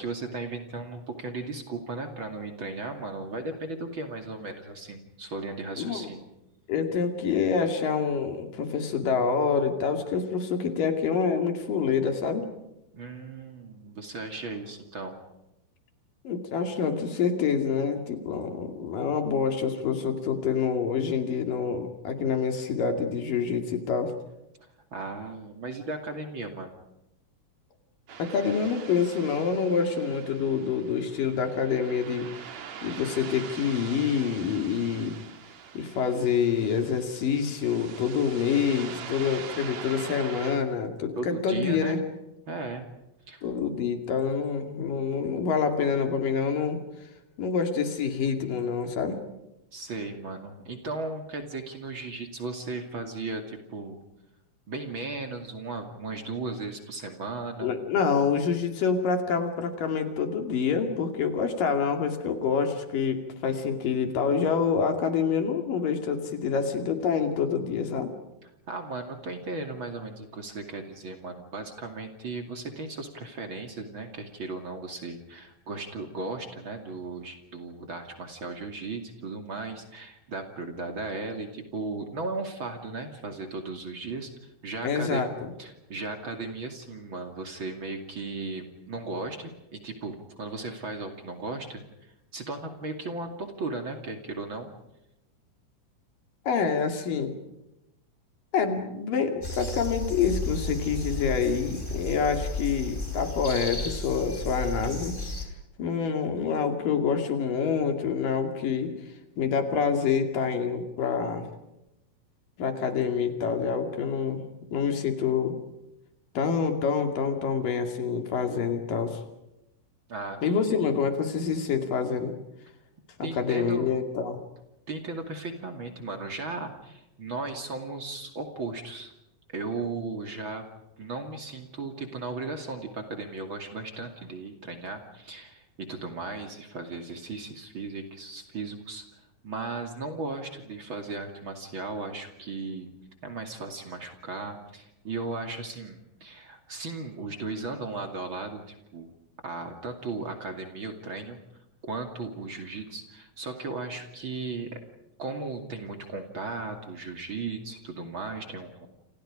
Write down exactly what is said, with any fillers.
que você tá inventando um pouquinho de desculpa, né, pra não ir treinar, mano. Vai depender do que, mais ou menos, assim, sua linha de raciocínio. Não, eu tenho que achar um professor da hora e tal, porque os professores que tem aqui é uma- é muito fuleira, sabe? Hum, você acha isso, então? Não acho não, tenho certeza, né? Tipo, é uma bosta os professores que estão tendo hoje em dia no, aqui na minha cidade de jiu-jitsu e tal. Ah, mas e da academia, mano? Academia eu não penso não, eu não gosto muito do, do, do estilo da academia de, de você ter que ir e, e fazer exercício todo mês, toda, quer dizer, toda semana, todo, Todo todo dia, dia, né? né? É. Todo dia e tal, não, não, não, não vale a pena não pra mim não, eu não, não gosto desse ritmo não, sabe? Sei, mano. Então quer dizer que no jiu-jitsu você fazia, tipo, bem menos, uma, umas duas vezes por semana. N- Não, o jiu-jitsu eu praticava praticamente todo dia, porque eu gostava, é uma coisa que eu gosto, que faz sentido e tal. Já o- a academia eu não, não vejo tanto sentido assim, de eu estar indo todo dia, sabe? Ah, mano, eu tô entendendo mais ou menos o que você quer dizer, mano. Basicamente, você tem suas preferências, né? Quer queira ou não, você gosta, gosta, né? Do, do, da arte marcial jiu-jitsu e tudo mais, dá prioridade a ela e, tipo, não é um fardo, né? Fazer todos os dias. Já a academia, Exato. já a academia, sim, mano. Você meio que não gosta e, tipo, quando você faz algo que não gosta, se torna meio que uma tortura, né? Quer queira ou não. É, assim, é bem, praticamente isso que você quis dizer aí. Eu acho que tá correto sua, sua análise. Não, não, não é algo que eu gosto muito, não é algo que me dá prazer estar indo pra, pra academia e tal. É algo que eu não, não me sinto tão, tão, tão, tão bem assim fazendo e tal. Ah, E você, mano, como é que você se sente fazendo te entendo. academia e tal? Te entendo perfeitamente, mano. Já nós somos opostos. Eu já não me sinto, tipo, na obrigação de ir pra academia. Eu gosto bastante de ir treinar e tudo mais, e fazer exercícios físicos, físicos, mas não gosto de fazer arte marcial. Acho que é mais fácil machucar. E eu acho assim, sim, os dois andam lado a lado, tipo, a, tanto a academia, o treino, quanto o jiu-jitsu. Só que eu acho que, como tem muito contato, jiu-jitsu e tudo mais, tem um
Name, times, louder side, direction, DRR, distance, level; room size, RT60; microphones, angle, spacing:
voice 1, 0.0-6.2 12.9-15.2 24.9-26.7 41.1-42.0 42.5-42.8 43.3-43.4 49.7-54.0 54.7-57.7 68.7-85.3 85.6-94.7 120.1-120.6 123.2-123.9 124.9-129.1 129.5-130.6 131.0-142.9 143.2-149.1 149.4-151.4 151.8-154.8 155.2-158.9, right 3 dB, 40° right, 5 dB, 2.9 m, -36 dB
voice 2, 5.8-6.1 6.7-12.5 16.2-24.1 28.2-32.3 32.8-35.2 35.7-42.0 43.4-46.8 47.4-49.2 57.6-68.1 84.8-85.5 96.5-97.4 98.5-105.2 105.8-108.9 109.4-111.5 112.6-114.4 114.7-115.6 116.4-119.2 120.4-122.3 123.2-124.4, left 6 dB, 75° left, 6 dB, 4.2 m, -27 dB
sound 1, 28.1-40.6, right 7 dB, 60° right, 2.9 m, -43 dB
sound 2, 99.4-105.4, left 2 dB, 15° left, 3.4 m, -33 dB
28.5 x 28.0 x 5.1 m, 0.88 s
omnidirectional pair, 3.9 m